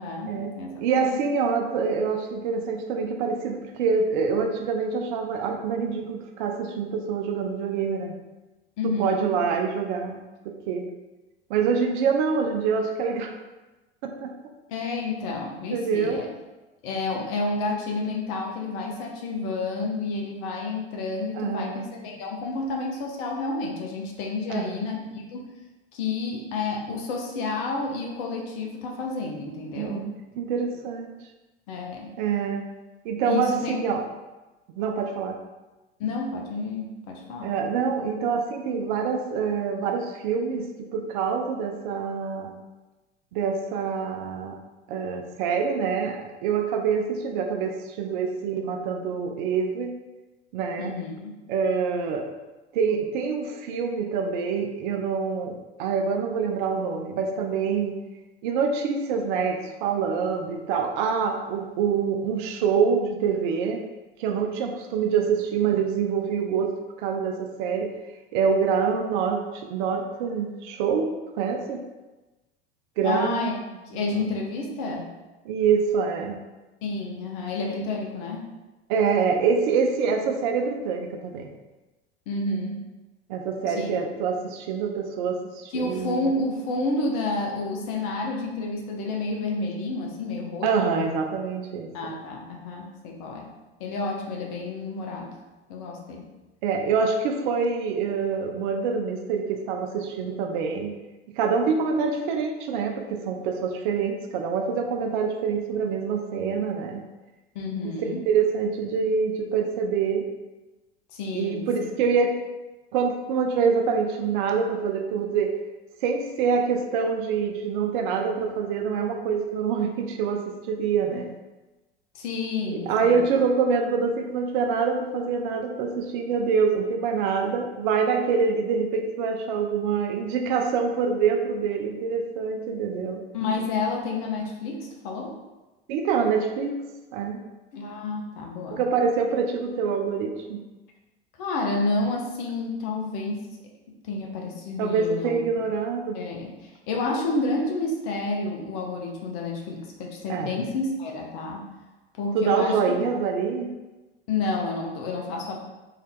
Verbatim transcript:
É, É. E exatamente. assim, ó, eu acho interessante também que é parecido, porque eu antigamente achava, ai como é ridículo tu ficar assistindo pessoas jogando videogame, né. Tu pode ir Uhum. lá e jogar, porque mas hoje em dia não, hoje em dia eu acho que é legal. É, então, vice, Entendeu? é é um é um gatilho mental que ele vai se ativando e ele vai entrando e tu vai Aham. percebendo, é um comportamento social realmente, a gente tende a ir Aham. naquilo que, eh, o social e o coletivo tá fazendo, entendeu? Uhum, interessante. É. É, então E isso assim, tem ó não, pode falar. Não, pode pode falar. É, não, então assim, tem várias, eh, vários filmes que por causa dessa dessa, hã, série, né, eu acabei assistindo, eu acabei assistindo esse Matando Eve, né. Uhum. Hã, tem tem um filme também, eu não ai agora eu não vou lembrar o nome, mas também e notícias, né, eles falando e tal. Ah, o o um show de TV, que eu não tinha costume de assistir, mas eu desenvolvi o gosto por causa dessa série, é o Graham Norton Norton Show, tu conhece? Graham Ai, que é de entrevista? Isso, é. Sim, aham, ele é britânico, né? É, esse esse essa série é britânica também. Uhum. Essa série que Sim. eu tô assistindo, a pessoa Que o fun assistindo o fundo da o cenário de entrevista dele é meio vermelhinho, assim, meio roxo? Aham, exatamente esse. Ah, tá, aham, sei qual é. Ele é ótimo, ele é bem humorado, eu gosto dele. É, eu acho que foi, hã, Murder Mystery que estava assistindo também, e cada um tem comentário diferente, né, porque são pessoas diferentes, cada um vai fazer um comentário diferente sobre a mesma cena, né. Isso é Uhum. interessante de de perceber. E Sim, por isso que sim. eu ia quando tu não tiver exatamente nada pra fazer, tu dizer, sem ser a questão de de não ter nada pra fazer, não é uma coisa que normalmente eu assistiria, né. Sim, Aí eu te sim. recomendo quando assim que não tiver nada pra fazer, nada pra assistir, meu Deus, não tem mais nada, vai naquele ali, de repente tu vai achar alguma indicação por dentro dele interessante, entendeu? Mas ela tem na Netflix, tu falou? Sim, tá na Netflix, é. Ah, tá, Nunca boa. apareceu pra ti no teu algoritmo? Cara, não assim, talvez tenha aparecido e Talvez eu eu tenha não ignorado. é. Eu acho um grande mistério o algoritmo da Netflix, pra te ser bem É. sincera, tá. Tu Porque eu dá os acho que joinhas ali? Não, eu não dou eu não faço a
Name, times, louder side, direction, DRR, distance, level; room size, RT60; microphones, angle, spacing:
voice 1, 0.0-0.8 8.8-9.3 14.7-16.3 16.8-25.5 25.9-30.0 31.7-32.1 33.3-33.8 36.0-37.5 50.8-51.3 73.0-73.5 73.9-75.1 76.8-78.5 82.3-82.8 83.7-83.9 85.7-91.1 91.9-93.5 93.8-95.3 95.7-96.2 107.5-108.3 111.1-111.6 122.1-123.3 133.3-135.4 137.7-138.8 141.4-143.4 144.1-145.4 146.1-146.5 146.9-151.6 152.2-152.8 154.3-155.6, left 3 dB, 50° left, 0 dB, 0.9 m, -30 dB
voice 2, 0.8-8.2 8.8-10.2 10.4-10.9 11.5-13.3 14.0-14.3 15.7-16.2 21.3-21.9 24.5-24.8 29.8-31.1 32.2-32.6 33.0-34.0 34.7-35.4 37.4-42.5 43.3-44.6 44.9-49.9 50.5-51.0 51.5-52.3 52.7-58.0 58.4-63.8 64.2-66.7 67.0-67.9 68.3-71.1 71.4-71.8 73.0-73.5 73.9-74.3 75.5-76.4 78.9-81.5 83.3-86.3 90.6-92.2 96.6-100.9 101.4-107.0 107.8-110.3 111.3-112.3 112.9-115.5 116.0-121.3 122.7-133.2 135.9-136.8 137.1-137.4 138.7-140.6 144.8-146.2 150.3-150.6 152.3-153.7, right 6 dB, 55° right, 4 dB, 0.6 m, -26 dB
3.7 x 2.8 x 3.5 m, 1.1 s
figure-of-eight pair, 75°, 30 cm